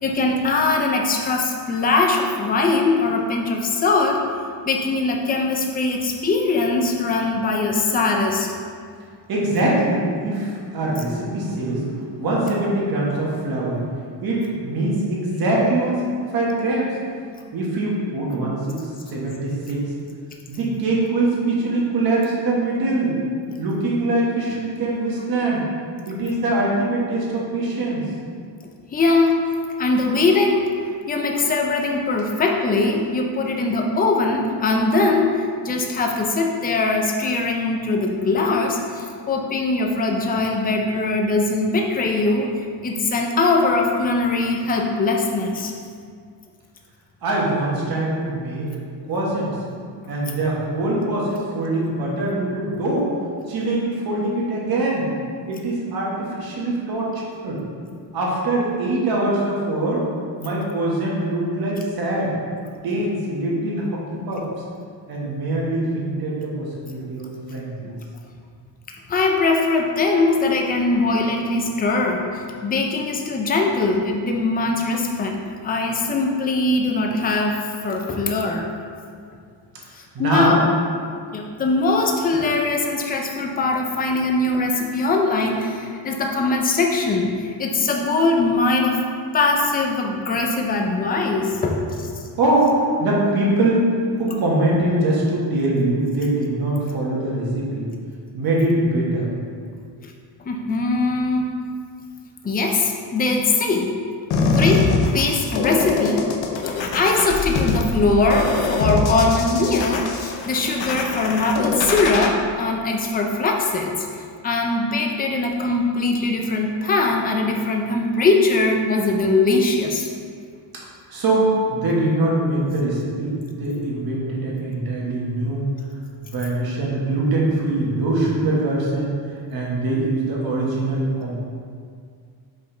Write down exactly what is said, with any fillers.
You can add an extra splash of lime or a pinch of salt, making it a chemistry experience run by a sadist. Exactly. If a recipe says one hundred seventy grams of flour, it means exactly one hundred seventy-five grams. If you put one hundred seventy-six, the cake will spiritually collapse in the middle, looking like a shuriken wasteland. It is the ultimate test of patience. Yeah, and the weaving, you mix everything perfectly, you put it in the oven, and then just have to sit there staring through the glass, hoping your fragile bedroom doesn't betray you. It's an hour of culinary helplessness. I once tried to make croissants, and the whole process folding butter into dough, chilling it, folding it again. It is artificially torture. After eight hours of work, my croissant looked like sad, tense little hockey pucks and merely hinted the possibility of fragments. I prefer things that I can violently stir. Baking is too gentle, it demands respect. I simply do not have for flour. Now, Now, yeah, the most hilarious and stressful part of finding a new recipe online is the comment section. It's a gold mine of passive aggressive advice. oh, the people who commented just to tell you they did not follow the recipe made it better. Mhm. Yes, they'll say. Great paste recipe. I substitute the flour for almond meal, the sugar for maple syrup, and eggs for flaxseeds, and baked it in a completely different pan at a different temperature was delicious. So they did not make the recipe, they invented an entirely new version, gluten free, low sugar version, and they used the original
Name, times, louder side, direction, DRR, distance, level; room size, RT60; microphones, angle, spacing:
voice 1, 0.0-4.2 4.6-8.5 28.9-29.4 29.8-30.8 31.1-42.5 42.8-45.7 69.1-78.7 80.0-80.6 81.3-89.0 89.3-92.1 100.0-100.1 100.4-101.5 102.4-103.9 104.4-106.3 106.8-120.1, left 3 dB, 20° left, 1 dB, 0.4 m, -21 dB
voice 2, 9.3-11.8 12.2-13.9 14.2-16.0 16.3-16.9 17.5-19.8 20.5-23.1 23.6-25.6 26.1-28.0 47.2-48.7 49.1-49.6 50.1-53.1 53.5-55.1 55.5-57.6 58.1-60.0 60.4-62.3 62.8-64.0 64.3-64.5 65.1-68.0 80.1-80.6 92.3-97.9 98.3-99.3 121.1-125.7 126.2-129.1 129.5-131.3, right 2 dB, 50° right, -4 dB, 1.4 m, -23 dB
sound 1, 104.3-112.3, left 3 dB, 70° left, 0.7 m, -23 dB
5.2 x 5.0 x 3.8 m, 2.2 s
cardioid pair, 175°, 46 cm